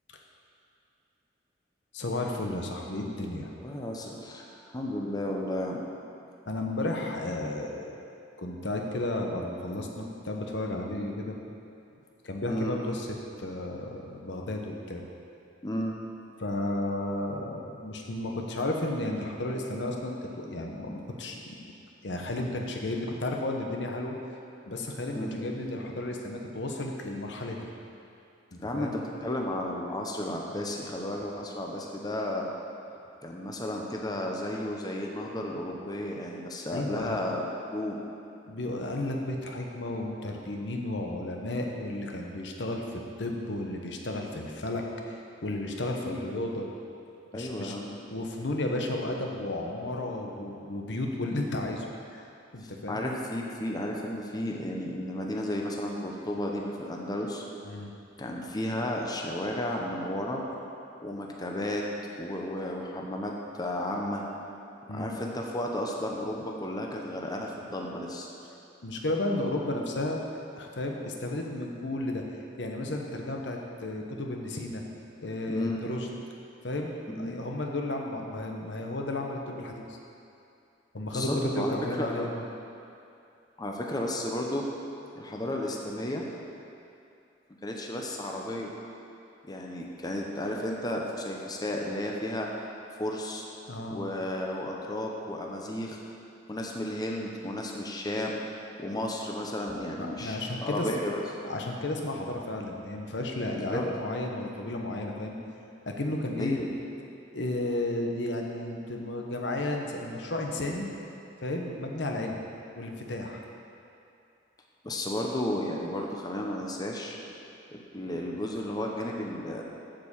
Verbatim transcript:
صباح الفل يا صاحبي، ايه الدنيا؟ آه، س- الحمد لله والله. انا امبارح آه، كنت قاعد كده بعد ما خلصنا، كنت قاعد بتفرج على فيديو كده. كان بيحكي بقى امم قصة آه، بغداد وبتاع. امم ف مش ما كنتش عارف ان يعني الحضارة الإسلامية اصلا اتو- يعني ما ما كنتش، يعني خيالي ما كانش جايب لي. كنت عارف اه ان الدنيا حلوة، بس خيالي ما كانش امم جايب لي ان الحضارة الإسلامية كانت وصلت للمرحلة دي. انت يا عم، انت فاهم؟ بتتكلم على العصر العباسي. خلي بالك العصر العباسي ده كان مثلا كده زيه زي النهضة الأوروبية يعني، بس ايوه، قبلها بقرون. بيقول لك بيت حكمة ومترجمين وعلماء، واللي كان بيشتغل في الطب واللي بيشتغل في الفلك واللي بيشتغل في الرياضة. مش ايوه يا مش عم، وفنون يا باشا، وأدب وعمارة و- وبيوت واللي انت عايزه. انت فاهم؟ عارف في في عارف ان في يعني ان مدينة زي مثلا قرطبة دي اللي في الأندلس مم. كان فيها شوارع منورة ومكتبات و- و- وحمامات عامة. مم. عارف انت في وقت اصلا اوروبا كلها كانت غرقانة في الضلمة لسه. المشكلة بقى ان اوروبا نفسها، فاهم، استفادت من كل ده. يعني مثلا الترجمة بتاعت كتب ابن سينا، آه، ابن رشد، فاهم؟ هم دول اللي عم... ما هي ما هي هو ده اللي عمل الطب الحديث. هم خدوا الكتب بالظبط. دي وعلى وكملوا فكرة عليها. على فكرة بس برضو الحضارة الإسلامية ما كانتش بس عربية. يعني كانت، عارف أنت، الفسيفساء اللي هي فيها فرس و... اه. وأتراك وأمازيغ وناس من الهند وناس من الشام ومصر مثلا، يعني ما ما مش عشان كده اس- عربية بس. عشان كده اسمها حضاره فعلا، هي ما فيهاش لا لا عرق أيوه معين ولا قبيله معينه، فاهم؟ اكنه كان ايه، أيوه إيه يعني، جمعيه إنس- مشروع انساني، فاهم، مبني على العلم والانفتاح. بس برضو يعني برضو خلينا ما ننساش ال- الجزء اللي هو الجانب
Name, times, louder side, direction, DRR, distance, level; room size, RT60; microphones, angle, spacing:
voice 1, 1.9-3.5 6.5-8.0 8.4-11.4 12.2-13.1 13.4-15.0 16.4-21.5 22.0-24.2 24.7-27.7 28.5-28.9 36.7-37.2 38.5-46.7 47.3-47.8 48.1-51.8 52.1-52.3 52.5-53.0 57.6-57.9 64.9-65.2 68.8-72.2 72.6-74.8 75.2-76.1 76.6-76.9 77.2-79.9 80.9-82.5 93.7-94.0 100.0-100.9 101.4-105.4 105.9-106.6 107.3-110.9 111.4-112.4 112.8-113.4, left 1 dB, 70° left, 1 dB, 1.0 m, -33 dB
voice 2, 3.6-5.8 12.5-12.8 15.6-16.0 25.2-25.5 28.6-32.5 33.2-38.0 45.9-46.3 47.3-47.9 52.6-57.4 58.2-60.4 61.0-61.9 62.2-64.2 64.8-68.3 75.5-75.8 77.1-77.3 81.1-82.3 83.6-84.7 85.2-86.3 87.6-88.7 89.4-92.5 93.0-93.4 93.9-96.0 96.5-98.4 98.8-101.2 103.5-103.9 106.4-106.7 114.8-117.2 117.7-119.6, left 1 dB, 20° left, -1 dB, 0.8 m, -33 dB
7.7 x 6.7 x 7.2 m, 2.6 s
head